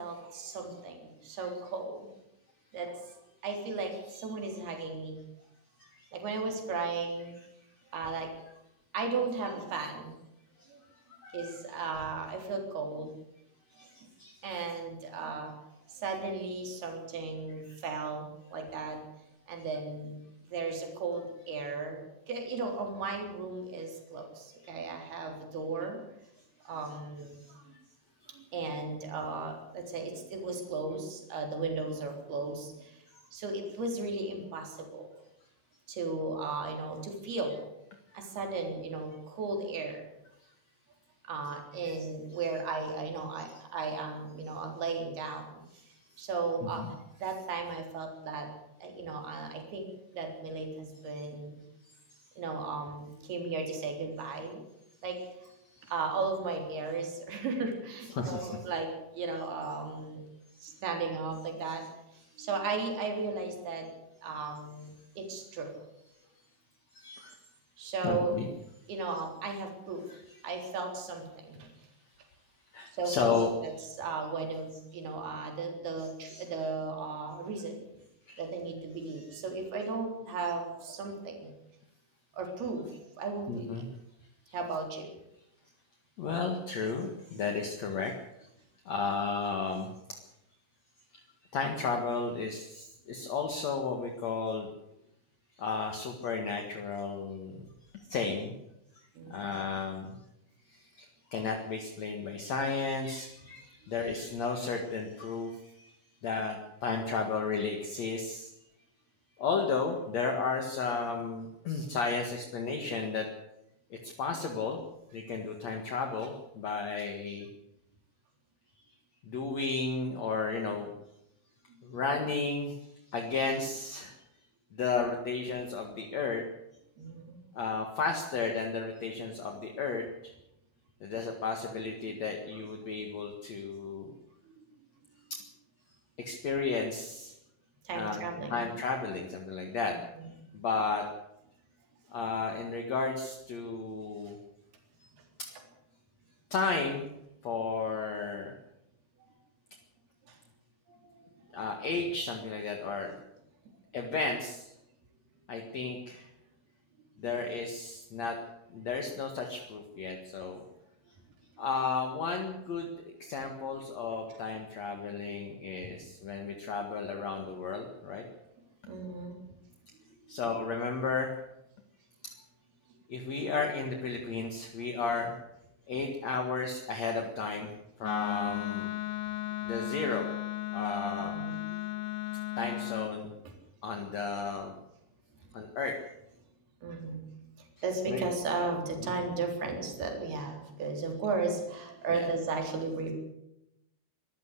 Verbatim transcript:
felt something so cold. That's I feel like someone is hugging me. Like when I was crying, uh, like I don't have a fan because uh, I feel cold, and uh, suddenly something fell like that, and then there's a cold air. 'Kay, you know, uh, my room is closed. Okay, I have a door, um, and uh, let's say it's, it was closed. Uh, the windows are closed, so it was really impossible to uh, you know to feel a sudden you know cold air uh, in where I, I you know I, I am you know I'm laying down. So uh, that time I felt that uh, you know uh, I think that my late husband you know um came here to say goodbye. Like uh, all of my hairs you know like you know um standing up like that. So I I realized that um it's true. So, Okay. you know, I have proof. I felt something. So maybe So, that's uh, one of you know uh, the the tr- the uh, reason that I need to believe. So if I don't have something or proof, I won't believe. mhm. How about you? Well, true. That is correct. Um, Time travel is is also what we call a supernatural thing. Um, Cannot be explained by science. There is no certain proof that time travel really exists. Although there are some science explanation that it's possible we can do time travel by doing or you know running against the rotations of the earth uh, faster than the rotations of the earth. There's a possibility that you would be able to experience Time uh, time traveling. traveling, something like that. Mhm. But uh, in regards to time for uh, age, something like that, or events, I think there is not there is no such proof yet. So uh, one good examples of time traveling is when we travel around the world, right? Mhm. So remember, if we are in the Philippines, we are eight hours ahead of time from the zero um, time zone on the on Earth. Mhm. That's Right? because of the time difference that we have. Because of course, Earth Yeah. is actually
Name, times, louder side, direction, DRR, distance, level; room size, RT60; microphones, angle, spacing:
voice 1, 0.0-2.1 2.7-3.2 3.4-5.2 6.1-7.3 7.9-8.3 8.9-10.2 10.7-10.8 11.3-13.1 13.7-13.9 14.4-15.5 15.9-19.0 19.5-20.2 20.5-26.0 26.7-27.6 28.3-33.0 33.3-35.1 35.9-37.6 38.1-40.0 41.3-45.6 46.2-46.8 47.2-48.5 48.8-51.6 52.4-54.6 55.0-55.4 55.9-60.2 60.6-61.9 62.4-63.9 64.2-65.8 67.8-68.3 68.9-70.0 70.4-71.7 73.0-73.7 74.0-77.9 78.4-81.5 82.3-82.9 83.2-83.8 84.5-85.1 99.2-99.5 127.0-127.4 137.9-138.7 139.9-140.3 150.3-150.4 150.9-151.3 151.5-151.7 168.9-169.4 170.2-170.4 181.2-181.6 185.4-185.5 186.8-187.2 187.6-193.1, right 4 dB, 55° right, 2 dB, 5.5 m, -35 dB
voice 2, 11.2-11.5 13.8-14.6 43.4-43.5 46.8-46.9 55.7-55.9 58.1-58.6 66.9-67.3 68.0-68.5 70.1-70.2 72.7-73.5 76.2-76.4 78.3-78.4 79.1-79.2 83.5-83.9 84.5-84.6 86.2-88.1 88.9-89.9 91.5-94.7 95.6-97.7 97.9-98.6 99.3-100.2 100.7-106.0 106.2-108.5 109.4-113.3 113.9-114.8 115.1-117.5 119.3-120.9 121.8-122.8 123.1-124.1 124.7-126.4 127.5-130.3 131.0-134.1 136.2-137.3 137.9-138.2 138.5-140.0 140.5-141.1 142.1-144.4 146.5-147.1 147.4-148.5 151.5-153.1 153.9-154.7 155.5-156.3 157.2-158.4 158.7-160.7 161.6-162.9 163.2-168.2 170.3-171.3 173.1-175.3 175.9-177.7 178.0-178.9 179.6-180.3 180.7-181.3 182.6-183.3 183.8-184.7 185.5-186.0 188.1-188.2 189.0-189.1 192.1-192.3, left 4 dB, 55° left, 3 dB, 2.0 m, -33 dB
Wind instrument woodwind instrument, 178.0-183.2, left 19 dB, 85° left, 3.6 m, -35 dB
24.5 x 14.0 x 8.3 m, 0.84 s
omnidirectional pair, 5.7 m